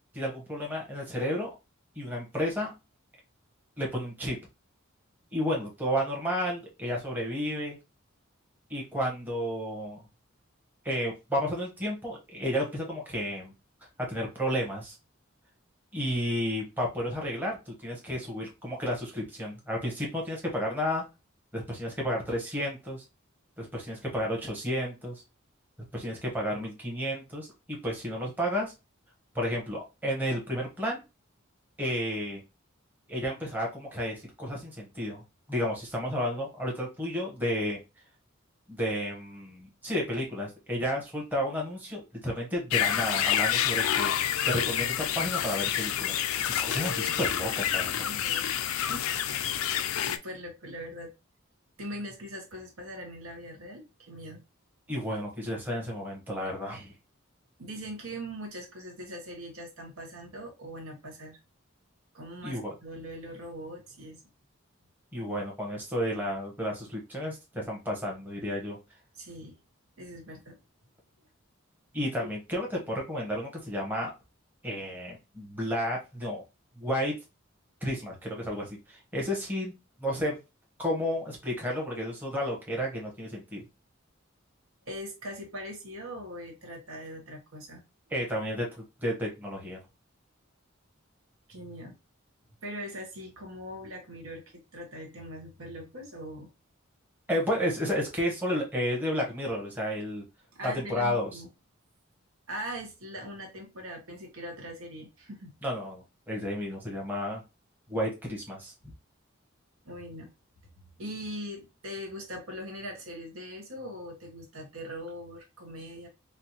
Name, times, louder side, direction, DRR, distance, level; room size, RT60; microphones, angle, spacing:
voice 1, 0.1-1.5 2.0-2.7 3.8-4.4 5.3-7.8 8.7-10.0 10.8-13.5 14.1-15.0 15.9-21.0 21.5-23.0 23.6-25.2 25.9-27.5 27.8-28.7 29.3-31.0 31.8-32.4 33.1-35.2 35.5-37.8 38.7-44.1 44.4-48.1 54.9-56.9 62.4-62.7 65.1-68.8 71.9-74.1 74.6-76.4 76.8-77.1 77.8-79.7 80.0-80.4 80.8-83.6 88.1-88.7 89.0-89.8 97.3-100.2 100.6-101.3 105.6-107.4 107.9-108.7, equal, 10° right, -2 dB, 0.9 m, -32 dB
sound 1, 42.7-50.2, left 10 dB, 85° left, 0.3 m, -28 dB
voice 2, 48.0-49.2 49.7-51.1 51.8-54.4 57.6-61.4 62.1-64.2 69.1-69.6 70.0-70.6 72.2-72.3 84.9-87.8 91.5-92.0 92.6-96.5 100.5-101.5 102.5-105.5 109.8-110.3 110.8-116.1, equal, 85° right, 1 dB, 1.2 m, -41 dB
4.4 x 2.0 x 2.8 m, 0.26 s
head